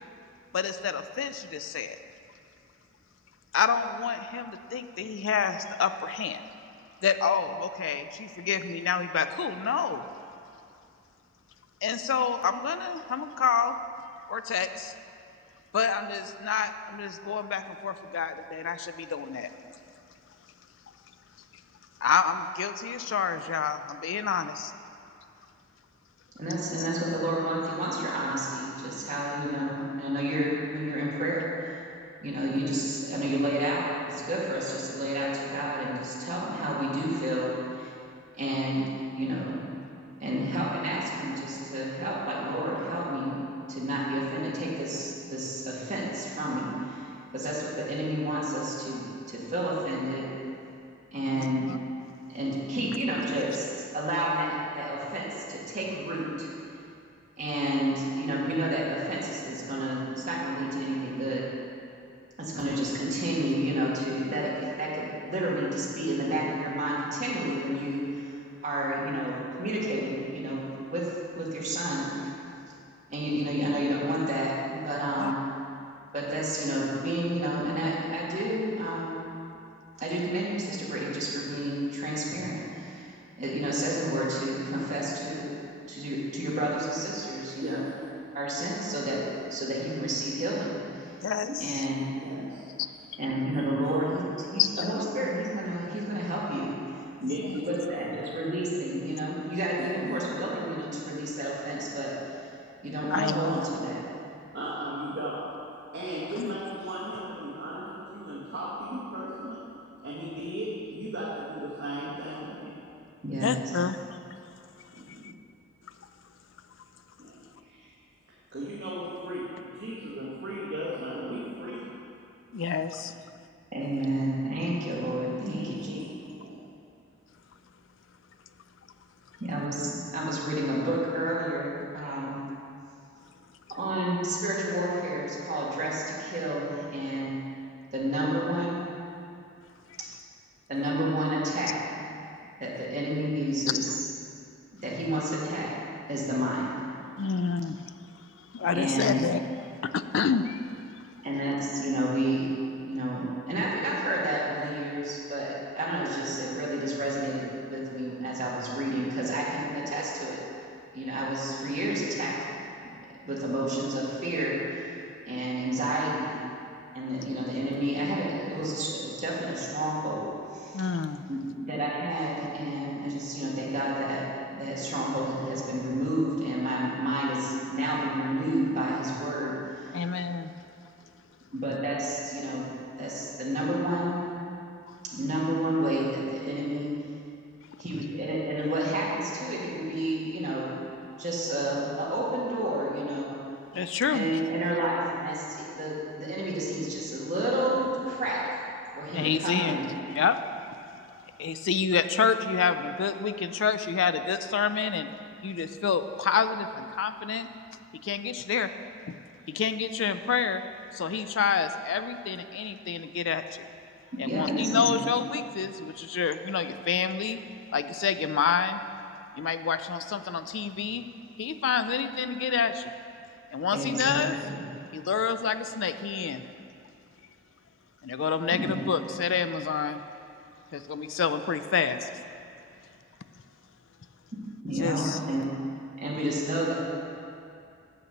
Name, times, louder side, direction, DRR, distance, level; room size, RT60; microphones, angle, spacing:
voice 1, 0.5-2.0 3.5-6.4 7.0-10.1 11.8-13.7 14.3-14.9 15.7-19.5 22.0-24.7 26.8-26.9 51.3-51.8 75.2-75.3 91.2-91.9 94.6-94.9 97.4-97.6 103.1-103.6 106.4-106.5 113.4-114.2 115.2-115.3 122.5-123.2 143.9-144.0 147.2-147.8 148.5-149.4 149.8-150.8 170.7-171.3 179.9-180.5 193.7-194.3 199.1-199.8 200.1-200.7 201.4-205.1 205.4-207.5 208.0-208.7 209.1-209.2 209.5-210.6 210.9-213.7 214.2-217.4 217.7-218.8 219.3-221.0 221.4-222.9 223.5-224.4 224.9-226.4 228.0-230.0 230.7-232.1 234.7-235.2, left 6 dB, 90° left, 11 dB, 0.4 m, -28 dB
voice 2, 26.4-31.5 32.2-37.9 38.4-38.9 39.2-39.6 40.2-43.4 43.7-50.3 51.1-51.7 52.3-53.7 53.9-56.5 57.4-61.4 62.4-68.4 68.6-71.0 71.3-72.3 73.1-75.5 76.1-79.3 80.0-83.1 83.4-85.4 85.9-87.8 88.3-91.1 91.6-92.1 93.2-96.7 97.7-102.1 102.8-104.0 113.2-113.5 123.7-126.0 129.4-132.4 133.7-137.4 137.9-138.8 140.7-142.1 142.6-143.9 144.8-145.7 146.1-146.8 148.7-149.2 151.2-152.5 152.9-160.4 160.9-162.3 163.2-164.9 165.3-166.4 166.9-170.3 170.5-170.8 171.3-174.2 174.5-180.0 181.5-182.7 183.0-184.2 185.1-186.9 187.8-190.7 191.2-193.3 194.1-198.4 198.9-199.9 214.3-215.0 223.7-224.6 228.5-228.8 234.6-235.5 236.0-236.7, right 1 dB, 40° right, -5 dB, 1.9 m, -30 dB
voice 3, 87.6-88.1 91.4-91.6 92.2-92.6 97.2-97.9 99.8-100.2 104.5-105.4 105.9-109.6 110.0-112.8 114.9-115.3 117.2-117.9 118.5-121.8 125.4-126.6, equal, 60° right, -7 dB, 1.5 m, -36 dB
7.4 x 6.7 x 6.6 m, 2.5 s
head